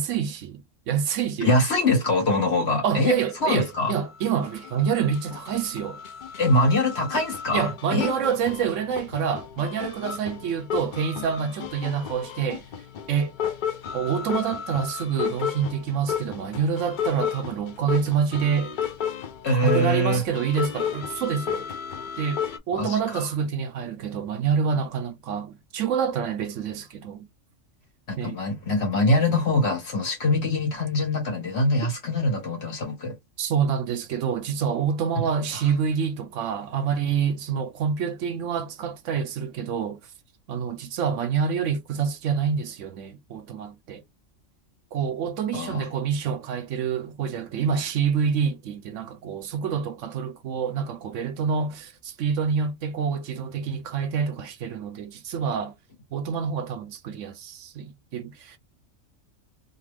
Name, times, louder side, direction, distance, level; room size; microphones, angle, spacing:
voice 1, 0.0-1.5 2.8-6.0 7.5-12.7 13.1-13.3 13.9-18.8 19.5-21.6 22.2-27.3 28.2-28.4 33.4-40.0 40.5-44.0 44.9-55.7 56.1-58.6, right 7 dB, 70° right, 0.9 m, -27 dB
voice 2, 1.4-4.0 6.4-8.1 19.4-20.2 22.7-23.3 28.1-33.1 35.5-35.6 45.5-45.8, left 1 dB, 55° left, 1.5 m, -23 dB
sound 1, 3.1-3.2 3.5-22.6, left 8 dB, 80° left, 0.4 m, -33 dB
2.7 x 2.4 x 3.2 m
omnidirectional pair, 1.4 m